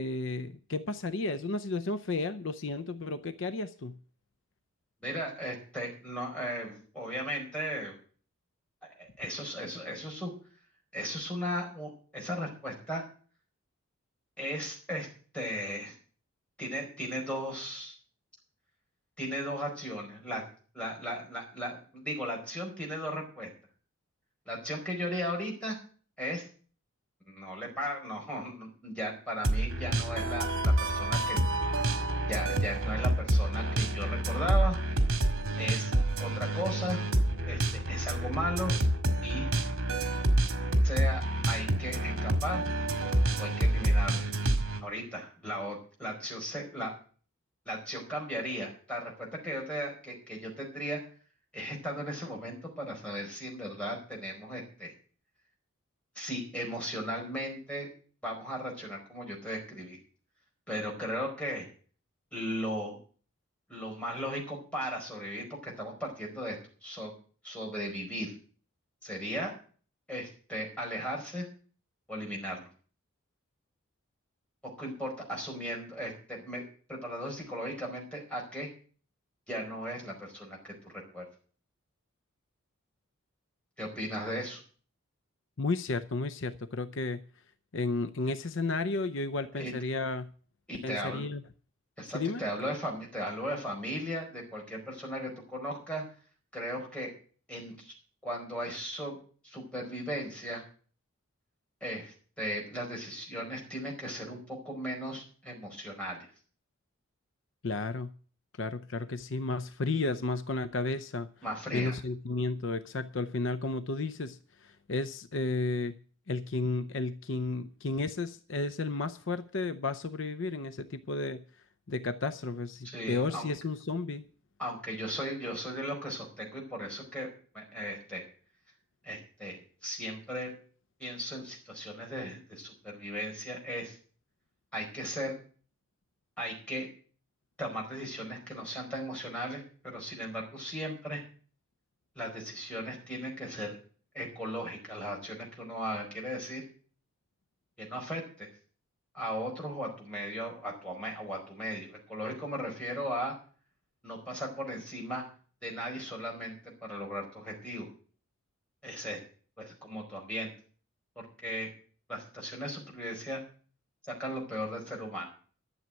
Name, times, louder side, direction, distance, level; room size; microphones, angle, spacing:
voice 1, 0.0-4.0 85.6-87.2 87.7-90.3 90.8-91.4 92.1-92.4 107.6-108.1 108.6-111.3 111.7-116.0 116.3-121.4 121.9-124.3, left 3 dB, 60° left, 0.6 m, -33 dB
voice 2, 5.0-7.9 9.0-10.3 10.9-13.0 14.4-15.1 15.3-15.9 16.6-18.0 19.2-20.4 20.7-23.5 24.5-25.8 26.2-26.4 27.3-31.4 32.3-34.8 35.6-35.9 36.2-37.0 37.5-38.8 39.2-39.5 40.8-42.6 43.4-44.3 44.8-46.9 47.6-51.0 51.5-54.9 56.1-57.9 58.2-60.0 60.7-61.7 62.3-63.0 63.7-67.1 67.4-68.3 69.0-69.5 70.1-71.5 72.1-72.6 74.8-76.6 76.9-78.7 79.5-81.2 83.8-84.6 89.6-89.7 90.7-91.3 92.0-96.0 96.5-97.1 97.5-97.9 98.2-99.2 99.4-100.6 101.8-106.3 111.4-111.9 122.8-123.5 124.6-128.2 129.0-130.5 131.0-134.0 134.7-135.4 136.4-136.9 137.6-141.2 142.1-143.8 144.1-146.6 147.8-148.5 149.1-153.3 154.0-155.2 155.6-157.9 158.8-159.2 159.6-160.5 161.4-161.7 162.1-163.4 164.1-165.3, equal, 5° left, 4.7 m, -37 dB
sound 1, 29.4-44.8, right 1 dB, 80° right, 1.9 m, -28 dB
12.5 x 7.3 x 8.8 m
head